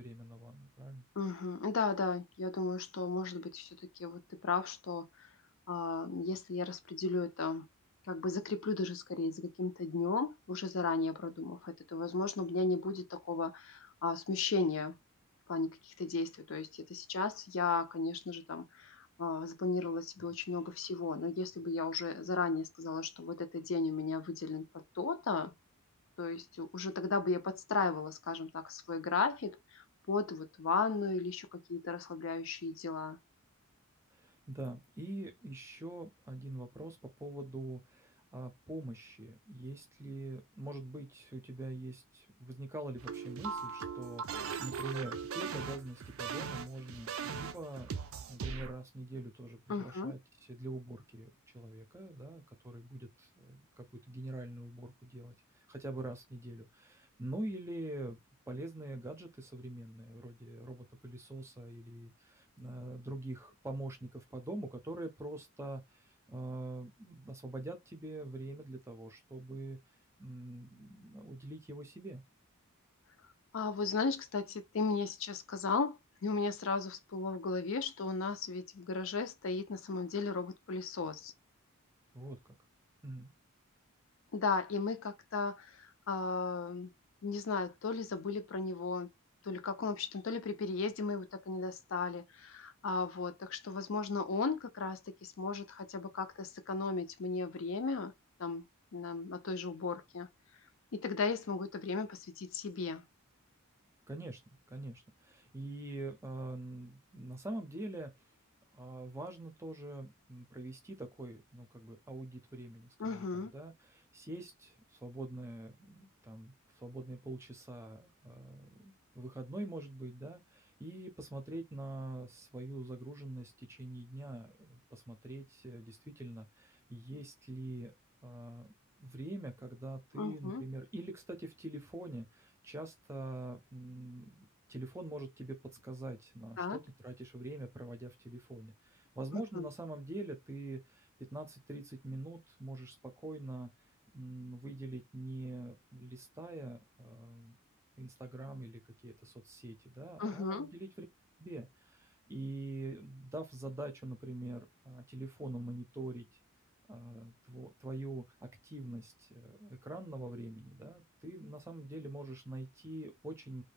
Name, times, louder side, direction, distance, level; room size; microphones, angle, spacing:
voice 1, 0.0-1.1 34.1-47.9 48.3-50.2 50.5-58.2 58.5-69.8 70.2-72.2 82.1-82.5 83.0-83.3 104.1-104.4 104.7-108.1 108.7-127.9 128.2-128.7 129.0-143.7 144.1-147.6 148.0-150.9 151.4-156.3 156.9-163.6, right 1 dB, 15° right, 0.6 m, -45 dB
voice 2, 1.2-5.3 5.7-7.7 8.1-14.9 15.5-25.5 26.2-33.2 49.7-50.1 73.5-81.3 84.3-86.9 87.2-89.1 89.4-98.1 98.4-98.6 98.9-100.3 100.9-103.0 113.0-113.5 130.2-130.6 136.6-136.8 139.3-139.7 150.2-150.7, left 4 dB, 60° left, 0.5 m, -35 dB
sound 1, 43.0-48.7, right 6 dB, 70° right, 0.4 m, -40 dB
2.6 x 2.1 x 3.4 m
head